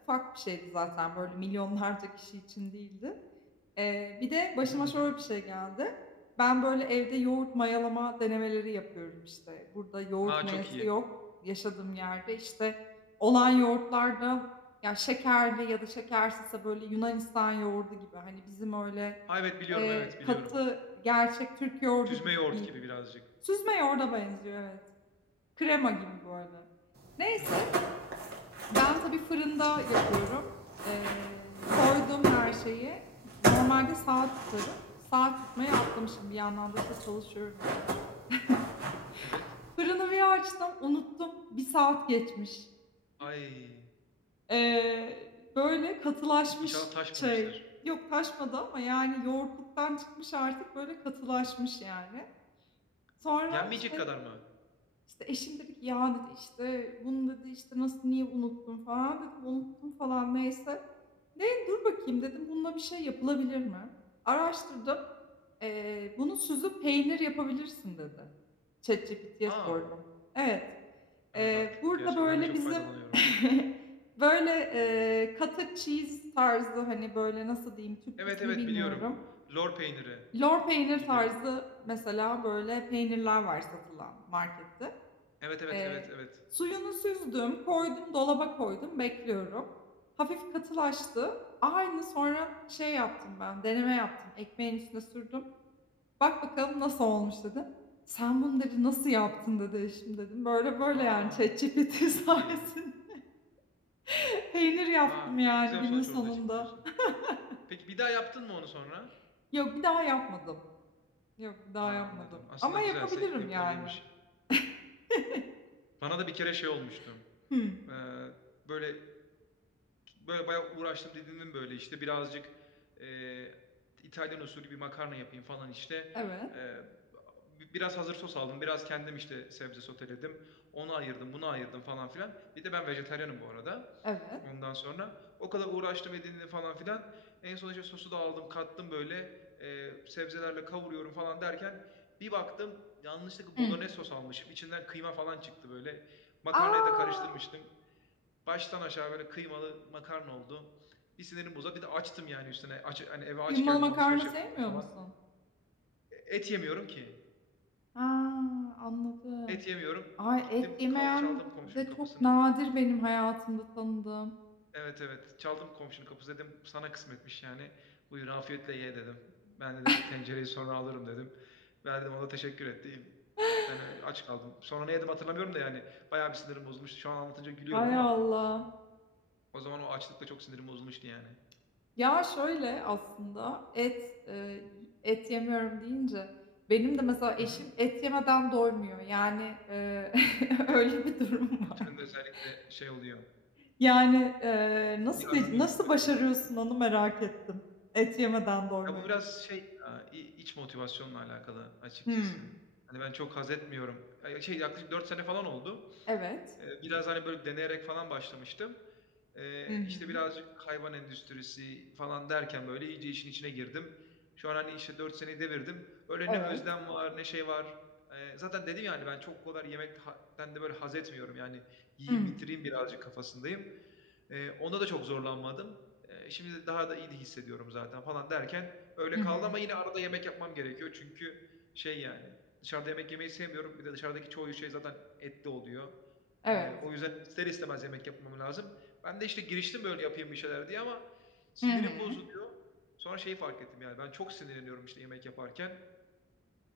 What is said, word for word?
Ufak bir şeydi zaten, böyle milyonlarca kişi için değildi. Eee, bir de Hı başıma hı. şöyle bir şey geldi. Ben böyle evde yoğurt mayalama denemeleri yapıyorum işte. Burada yoğurt A, çok mayası iyi. yok yaşadığım yerde. İşte olan yoğurtlarda ya şekerli ya da şekersizse böyle Yunanistan yoğurdu gibi, hani, bizim öyle, A, evet, biliyorum, evet, eee, biliyorum. katı gerçek Türk yoğurdu Süzme gibi yoğurt gibi değil. birazcık. Süzme yoğurda benziyor, evet. Krema gibi böyle. Neyse, ben tabii fırında yapıyorum. Eee, koydum her şeyi. Normalde saat tutarım. Saat tutmayı atlamışım. Bir yandan da işte çalışıyorum. Evet. Fırını bir açtım, unuttum. bir saat geçmiş. Ay! Eee, böyle katılaşmış İnşallah şey. taşmamıştır. Yok taşmadı ama yani yoğurtluktan çıkmış artık böyle katılaşmış yani. Sonra Yenmeyecek işte kadar mı? işte eşim dedi ki "Ya" dedi, işte, "Bunu" dedi, işte, "Nasıl, niye unuttun?" falan dedim. "Unuttum." falan neyse. "Ne, dur bakayım." dedim. "Bununla bir şey yapılabilir mi?" Araştırdım. Eee, "Bunu süzüp peynir yapabilirsin." dedi. ChatGPT'ye A! sordum. Evet. Evet, Eee, artık burada gerçekten de böyle çok bizim faydalanıyorum. böyle, eee, cottage cheese tarzı, hani, böyle, nasıl diyeyim, Evet, Türkçesini evet, biliyorum. bilmiyorum. Lor peyniri Lor peynir gibi. tarzı mesela böyle peynirler var satılan markette. Evet, evet, evet, Eee, evet. suyunu süzdüm, koydum, dolaba koydum, bekliyorum. Hafif katılaştı. Aynı sonra şey yaptım ben, deneme yaptım. Ekmeğin üstüne sürdüm. "Bak bakalım nasıl olmuş?" dedim. "Sen bunu" dedi, "nasıl yaptın?" dedi eşim, dedim. Böyle böyle yani A! ChatGPT Çok iyi. sayesinde peynir yaptım A! Güzel yani bir günün sonuç ortaya çıktı sonunda. diyorsun. Peki bir daha yaptın mı onu sonra? Yok, bir daha yapmadım. Yok, bir A, daha anladım. yapmadım Aslında ama güzelse yapabilirim yani. yapılabilirmiş. Bana da bir kere şey olmuştu. Hımm. Eee, böyle böyle bayağı uğraştım, didindim böyle, işte, birazcık, eee, İtalyan usulü bir makarna yapayım falan, işte. Evet. Eee, bi biraz hazır sos aldım, biraz kendim, işte, sebze soteledim. Onu ayırdım, bunu ayırdım falan filan. Bir de ben vejetaryenim bu arada. Evet. Ondan sonra o kadar uğraştım, edindim falan filan. En son, işte, sosu da aldım, kattım böyle, eee, sebzelerle kavuruyorum falan derken bir baktım yanlışlıkla Hımm. bolognese sos almışım. İçinden kıyma falan çıktı böyle. Makarnayı da A! karıştırmıştım. Baştan aşağı böyle kıymalı makarna oldu. Bir sinirim bozuldu. Bir de açtım yani üstüne. Aç hani eve aç Kıymalı geldim, makarna alışveriş yapıyordum sevmiyor falan. musun? E et yemiyorum ki. Ha, Et anladım. yemiyorum. Ay, et Gittim ka yemeyen çaldım komşunun de çok kapısını. nadir benim hayatımda tanıdığım. Evet, evet. Çaldım komşunun kapısını, dedim, "Sana kısmetmiş yani. Buyur afiyetle ye." dedim. "Ben" dedim, "tencereyi sonra alırım." dedim. Verdim, o da teşekkür etti. Ben öyle aç kaldım. Sonra ne yedim hatırlamıyorum da yani bayağı bir sinirim bozulmuştu. Şu an anlatınca gülüyorum Hay ama Allah! o zaman o açlıkta çok sinirim bozulmuştu yani. Ya, şöyle aslında et, eee, et yemiyorum deyince benim de mesela Hı hı. eşim et yemeden doymuyor. Yani, eee, öyle bir durum var. Senin de özellikle şey oluyor, Yani, eee, bir nasıl be aradığın nasıl oluyor. başarıyorsun onu merak ettim. Et yemeden Ya, bu doymayı. biraz şey ya, i iç motivasyonla alakalı açıkçası. Hımm. Hani, ben çok haz etmiyorum. Eee, şey yaklaşık dört sene falan oldu. Evet. Eee, biraz, hani, böyle deneyerek falan başlamıştım. Hı Eee, işte, hı. birazcık hayvan endüstrisi falan derken böyle iyice işin içine girdim. Şu an, hani, işte, dört seneyi devirdim. Öyle ne Evet. özlem var ne şey var. Eee, zaten dedim ya, hani, ben çok o kadar yemekten de böyle haz etmiyorum. Yani, yiyeyim Hımm. bitireyim birazcık kafasındayım. Eee, onda da çok zorlanmadım. Eee, şimdi de daha da iyi de hissediyorum zaten falan derken öyle Hı kaldı hı. ama yine arada yemek yapmam gerekiyor. Çünkü şey, yani, dışarıda yemek yemeyi sevmiyorum. Bir de dışarıdaki çoğu şey zaten etli oluyor. Eee, Evet. o yüzden ister istemez yemek yapmam lazım. Ben de, işte, giriştim böyle yapayım bir şeyler diye ama Hı sinirim hı. bozuluyor. Sonra şeyi fark ettim, yani, ben çok sinirleniyorum, işte, yemek yaparken.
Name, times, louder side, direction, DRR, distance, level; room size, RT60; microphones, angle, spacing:
voice 1, 0.1-3.2 3.8-5.9 6.4-11.0 11.4-12.7 13.2-14.4 14.8-19.1 19.7-20.7 21.0-22.2 22.5-22.7 23.5-24.8 25.6-26.6 27.2-27.7 28.7-30.4 30.8-33.0 33.4-34.8 35.1-38.0 38.3-38.6 39.1-39.3 39.8-42.6 43.2-43.3 44.5-45.3 45.6-46.8 47.2-47.5 47.8-49.5 49.8-52.3 53.2-53.7 53.9-54.0 55.3-60.8 61.4-63.9 64.3-65.0 65.6-68.3 68.8-69.8 70.3-70.6 71.3-72.9 73.1-73.7 74.2-78.0 78.4-79.1 80.3-84.5 84.8-84.9 85.7-86.0 86.5-89.7 90.2-90.4 90.7-91.3 91.6-94.1 94.4-95.4 96.2-97.6 98.1-103.2 104.1-106.7 107.0-107.4 109.5-110.6 111.4-113.9 114.5-114.7 115.1-115.4 117.5-117.8 126.1-126.5 134.0-134.4 143.6-143.8 146.5-147.4 153.5-155.1 158.0-159.6 160.2-161.4 161.7-164.3 169.9-170.0 173.4-174.0 177.7-178.7 182.0-183.9 184.3-186.3 186.7-191.9 192.3-192.5 193.8-197.6 197.9-199.1 202.1-202.5 206.1-206.4 209.7-210.2 216.3-216.6 222.1-222.4 229.1-229.4 236.4-236.7 241.6-242.2, left 2 dB, 25° left, 8 dB, 0.5 m, -31 dB
voice 2, 4.6-5.1 10.2-10.9 19.3-20.5 22.1-23.2 27.4-27.9 39.2-39.4 43.2-43.9 46.6-47.6 53.5-54.4 69.5-69.9 71.3-71.7 72.0-73.2 78.2-79.0 79.5-80.2 81.1-81.3 85.4-86.3 100.9-101.5 102.3-102.6 105.0-106.7 107.7-109.1 111.8-114.0 116.0-117.2 117.9-118.3 118.7-119.0 120.2-122.4 123.0-123.6 124.1-133.8 134.4-135.1 135.4-139.3 139.6-141.8 142.2-147.7 148.5-150.7 151.2-154.3 154.7-154.9 156.1-157.1 159.5-160.1 160.6-162.3 164.7-169.2 169.4-173.1 173.7-178.1 179.5-181.4 187.4-187.6 190.7-190.8 191.8-193.3 195.2-195.7 198.8-202.5 202.9-206.1 206.6-208.8 209.3-213.9 214.4-215.8 216.1-217.7 218.1-223.6 224.3-225.8 226.1-228.7 229.0-231.4 231.8-232.3 232.6-235.9 236.5-238.7 239.0-241.0 241.6-242.5 243.0-245.8, left 4 dB, 65° left, 9 dB, 0.6 m, -40 dB
sound 1, 27.0-27.1 27.4-32.9 33.2-34.8 35.0-35.1 35.4-36.3 36.6-37.2 37.4-38.2 38.4-39.7, right 2 dB, 50° right, 1.4 m, -32 dB
15.5 x 5.2 x 2.9 m, 1.3 s
head